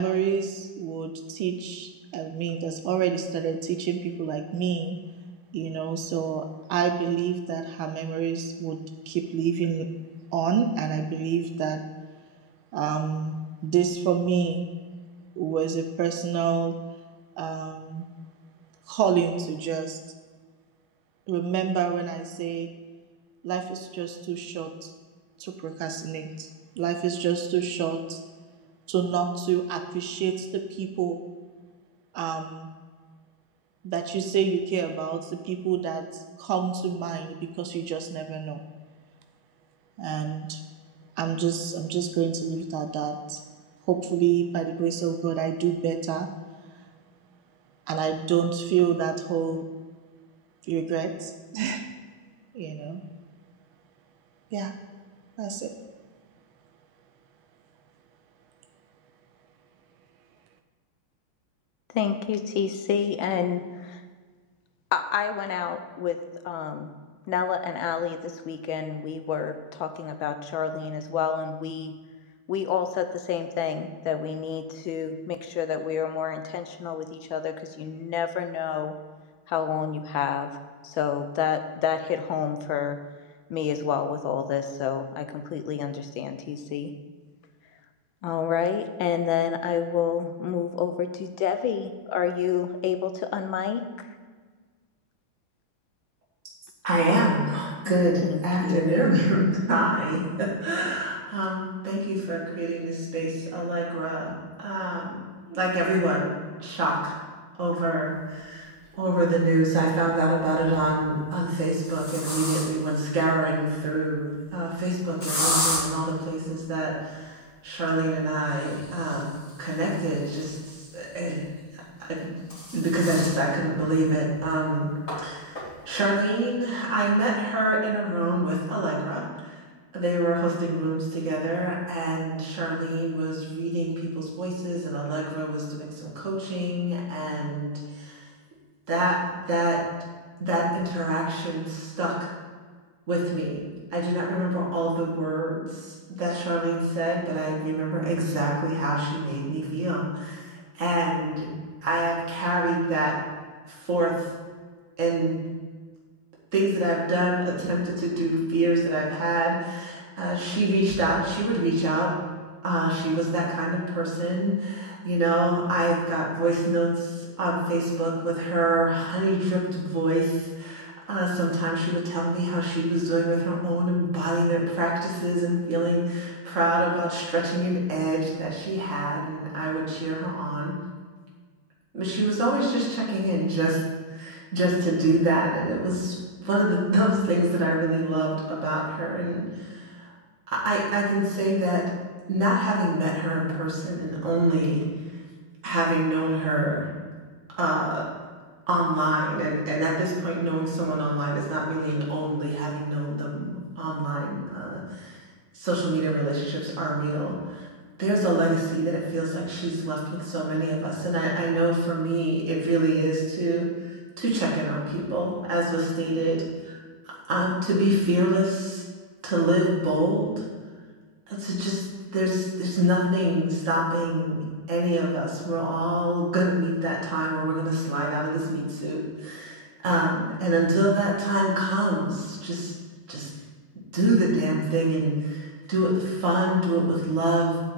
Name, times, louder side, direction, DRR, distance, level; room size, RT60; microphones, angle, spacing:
voice 1, 0.0-5.0 5.5-8.8 9.1-9.9 10.3-11.8 12.7-13.4 13.6-14.7 15.4-16.7 17.4-18.1 18.9-20.0 21.3-22.7 23.4-24.9 25.4-26.5 26.8-28.2 28.9-31.2 32.1-32.7 33.8-38.6 40.0-40.6 41.2-43.4 43.9-46.3 47.9-49.6 50.7-51.8 52.5-53.0 54.5-54.7 55.4-55.7, right 8 dB, 75° right, 7 dB, 1.5 m, -28 dB
voice 2, 61.9-64.0 64.9-66.2 66.4-66.9 67.3-71.9 72.5-78.9 79.5-80.5 80.8-83.0 83.5-86.9 88.2-94.1 97.9-99.0, left 8 dB, 75° left, 9 dB, 1.4 m, -29 dB
voice 3, 96.8-104.3 104.6-105.2 105.5-106.3 106.6-107.2 107.6-119.3 119.6-121.4 121.7-122.3 122.7-124.9 125.2-129.6 129.9-138.3 138.9-139.2 139.5-139.8 140.4-142.3 143.1-143.6 143.9-151.5 151.8-153.1 153.7-154.3 155.0-155.4 156.5-162.1 162.6-180.7 181.9-183.8 184.1-190.1 190.5-191.8 192.3-194.8 195.6-196.9 197.6-198.0 198.7-205.2 205.5-207.7 208.0-216.8 217.3-218.8 219.2-220.4 221.3-221.9 222.1-224.4 224.7-232.7 233.1-233.3 233.9-237.6, right 1 dB, 35° right, -3 dB, 2.3 m, -26 dB
sound 1, 108.8-108.9 110.4-110.8 111.4-113.0 115.2-115.8 118.4-121.0 122.0-123.4 123.9-124.0 124.3-124.4 125.1-125.2 125.6-125.9, left 1 dB, 30° left, 4.0 m, -32 dB
8.5 x 6.0 x 7.3 m, 1.5 s
omnidirectional pair, 2.3 m